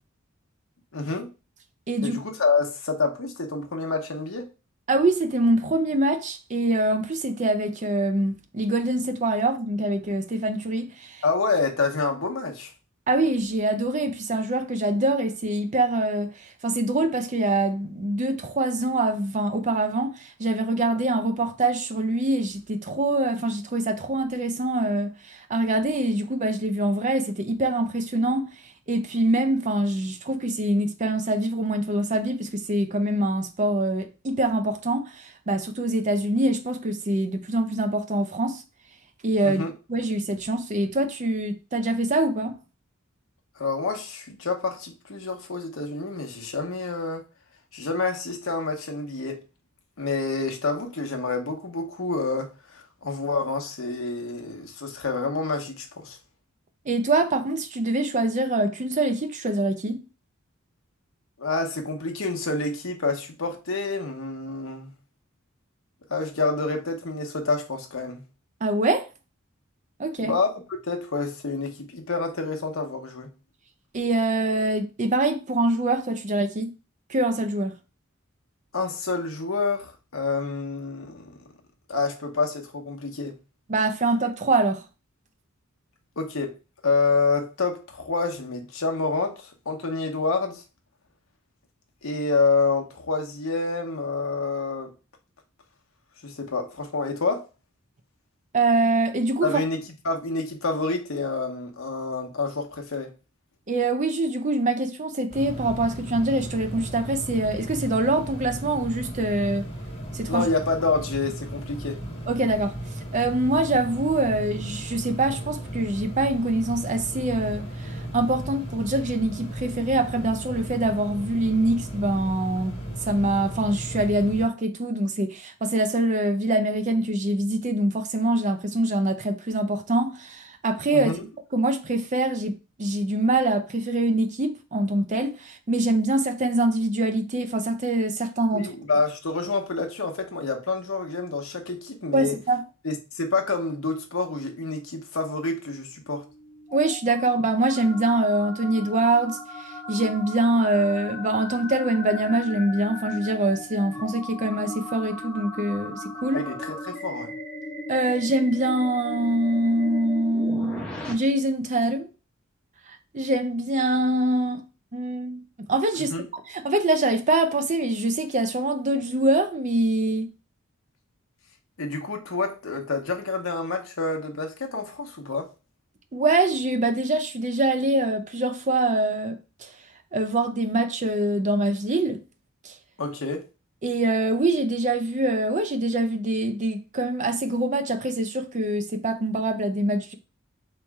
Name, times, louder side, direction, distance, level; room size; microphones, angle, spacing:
voice 1, 0.9-1.3 2.0-4.5 11.2-12.7 39.4-39.7 43.6-47.2 47.7-49.4 50.0-56.2 61.4-64.9 66.1-68.2 70.2-73.3 78.7-81.4 81.9-83.4 86.2-86.6 86.8-90.6 92.0-94.9 96.2-97.4 99.4-103.1 110.3-112.0 130.9-131.2 138.5-142.4 142.8-146.2 156.3-157.3 166.1-166.3 171.8-175.5 183.0-183.5, left 4 dB, 85° left, 1.0 m, -27 dB
voice 2, 1.9-2.2 4.9-11.2 13.1-28.5 28.9-38.6 39.2-39.6 39.9-42.6 56.9-60.0 68.6-69.1 70.0-70.3 73.9-76.7 77.1-77.7 83.7-84.8 98.5-99.6 103.7-109.7 110.1-110.5 112.3-112.8 113.1-122.8 123.1-131.1 131.5-138.7 142.1-142.6 146.7-156.4 157.9-162.1 162.9-164.6 164.9-165.4 165.7-170.3 176.1-179.7 180.1-182.2 182.6-182.7 183.8-190.1, right 2 dB, 35° right, 0.5 m, -24 dB
sound 1, 105.3-124.5, right 1 dB, 30° left, 1.0 m, -36 dB
sound 2, 146.0-161.1, left 2 dB, 5° left, 0.8 m, -37 dB
4.2 x 3.1 x 3.5 m
head